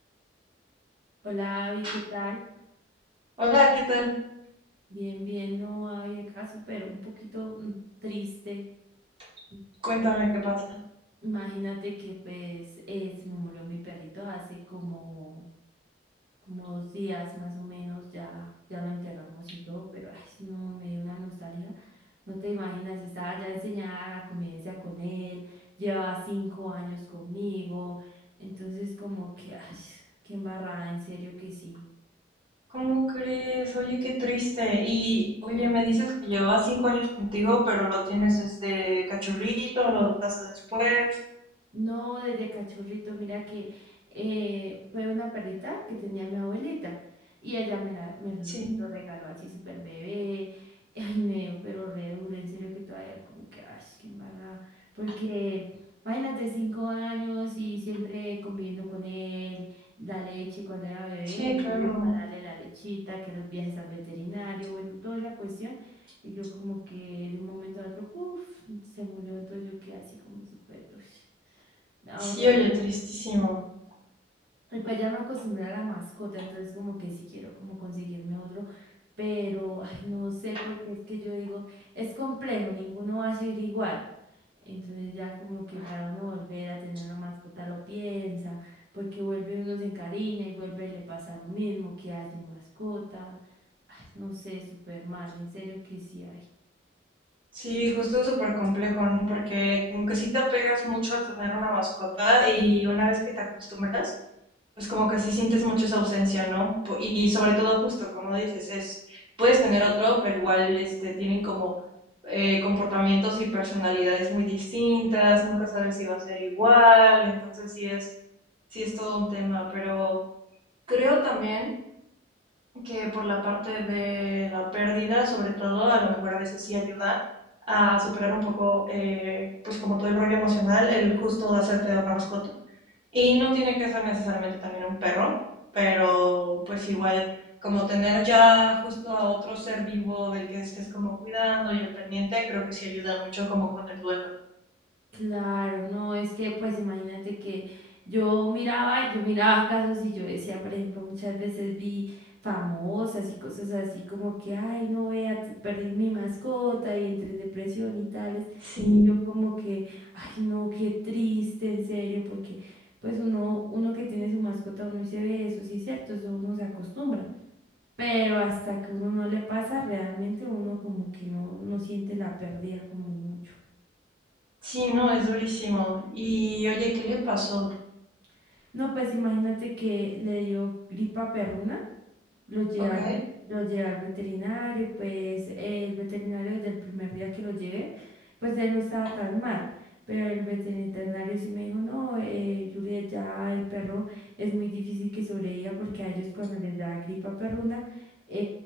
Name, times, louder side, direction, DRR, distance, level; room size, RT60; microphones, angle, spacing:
voice 1, 1.2-2.4 4.9-7.8 8.0-8.6 9.5-9.6 11.2-15.4 16.5-21.9 22.3-28.1 28.4-31.8 35.5-35.7 41.7-46.9 47.4-54.6 54.9-55.6 56.0-65.7 66.2-71.2 72.0-72.6 74.7-78.9 79.2-84.0 84.7-93.4 93.9-96.4 145.1-167.2 168.0-173.5 178.7-181.8 182.5-198.4, equal, 65° right, -4 dB, 0.9 m, -33 dB
voice 2, 3.4-4.1 9.8-10.8 32.7-41.1 48.4-48.8 61.3-62.2 72.2-73.6 85.7-85.9 97.5-104.1 104.8-111.8 112.2-118.1 118.7-120.2 120.9-121.7 122.8-127.2 127.7-132.5 133.1-135.4 135.7-137.3 137.6-144.3 158.6-159.2 174.6-177.7 182.8-183.2, left 1 dB, 30° right, -6 dB, 1.1 m, -25 dB
2.7 x 2.6 x 3.0 m, 0.79 s
head